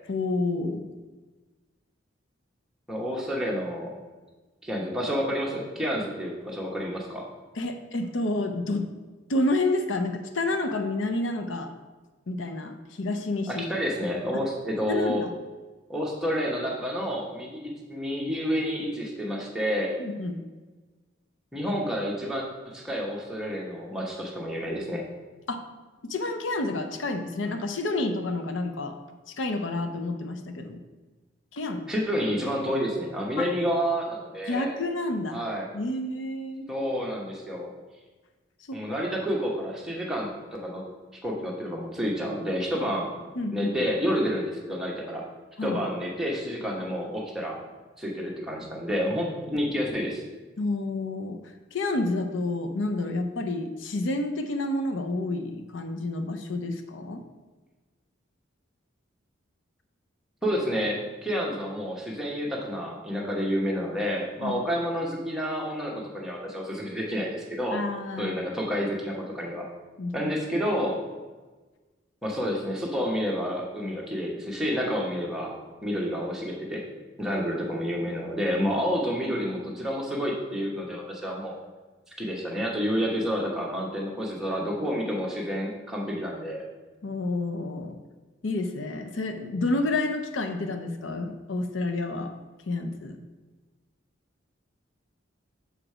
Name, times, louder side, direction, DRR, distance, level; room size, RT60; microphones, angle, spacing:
voice 1, 0.1-0.8 7.6-8.9 9.3-11.7 12.3-13.7 14.3-14.4 14.9-15.3 20.0-20.4 25.5-25.6 26.0-29.0 29.3-30.8 31.5-32.0 33.4-33.5 34.5-35.4 35.7-36.7 38.7-38.8 43.4-43.7 45.6-45.8 50.6-51.4 51.7-57.2 64.4-64.6 67.7-68.4 70.0-70.3 87.0-88.0 88.4-92.3 92.7-93.2, left 2 dB, 80° left, 7 dB, 0.6 m, -29 dB
voice 2, 2.9-3.9 4.6-7.3 13.5-15.2 15.9-20.0 21.5-25.0 31.9-34.8 35.3-35.7 36.7-37.7 38.7-40.8 41.2-43.1 43.5-45.2 45.6-47.6 48.0-50.2 60.4-67.8 68.2-69.7 70.1-71.0 72.2-76.8 77.2-81.5 82.2-86.6, equal, ahead, -3 dB, 1.1 m, -29 dB
6.5 x 5.0 x 4.8 m, 1.3 s
head